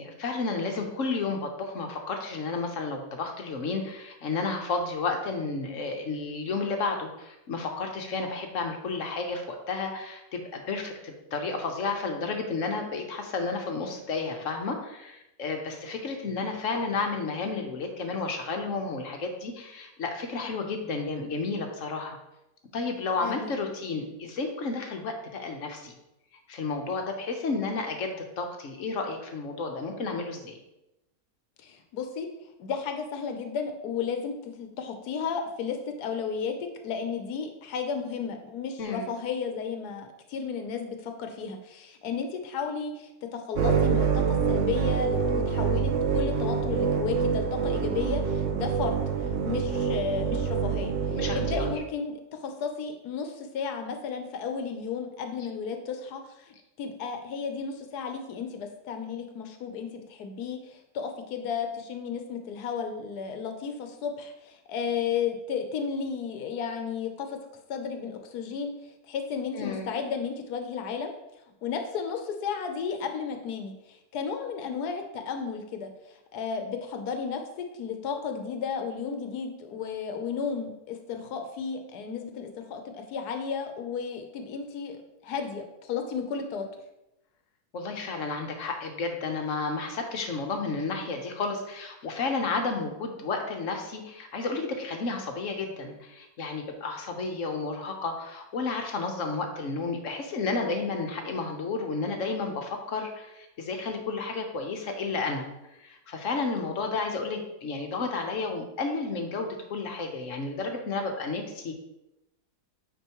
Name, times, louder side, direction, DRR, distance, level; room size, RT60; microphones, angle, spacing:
voice 1, 0.0-22.2 22.7-26.0 26.5-30.6 38.8-39.1 51.1-51.7 69.5-69.9 87.7-111.7, left 4 dB, 55° left, 4 dB, 1.2 m, -32 dB
voice 2, 23.2-23.5 31.6-32.3 32.6-49.0 49.4-67.4 67.7-68.7 69.1-71.1 71.6-86.7, left 6 dB, 80° left, 5 dB, 1.3 m, -33 dB
sound 1, 43.5-51.7, right 6 dB, 60° right, 1.0 m, -26 dB
9.0 x 4.6 x 3.0 m, 0.91 s
omnidirectional pair, 1.7 m